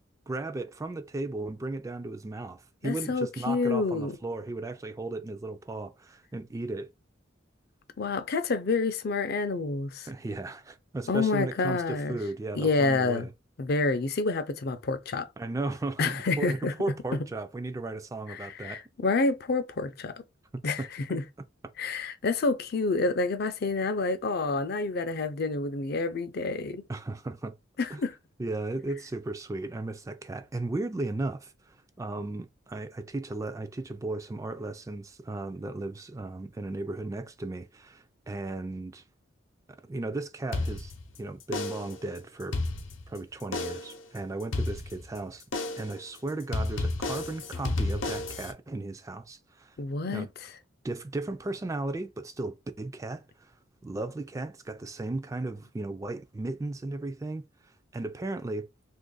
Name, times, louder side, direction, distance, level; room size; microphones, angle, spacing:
voice 1, 0.3-6.9 10.1-13.3 15.4-18.8 20.5-20.9 26.9-27.5 27.9-28.0 28.4-39.0 39.9-40.9 41.2-42.6 43.1-45.4 45.8-49.8 50.1-50.3 50.8-53.5 53.8-57.4 57.9-58.7, right 2 dB, 15° right, 0.3 m, -35 dB
voice 2, 2.8-4.2 8.0-10.1 11.1-12.2 12.6-13.3 13.6-15.3 16.0-16.7 18.3-20.1 20.6-21.2 21.8-26.8 27.8-28.1 49.8-50.3, left 3 dB, 55° left, 0.5 m, -28 dB
sound 1, 40.5-41.2 41.5-42.0 42.4-43.2 43.5-44.0 44.5-45.2 45.5-46.0 46.5-48.5, left 2 dB, 85° left, 0.8 m, -32 dB
2.9 x 2.5 x 3.8 m
head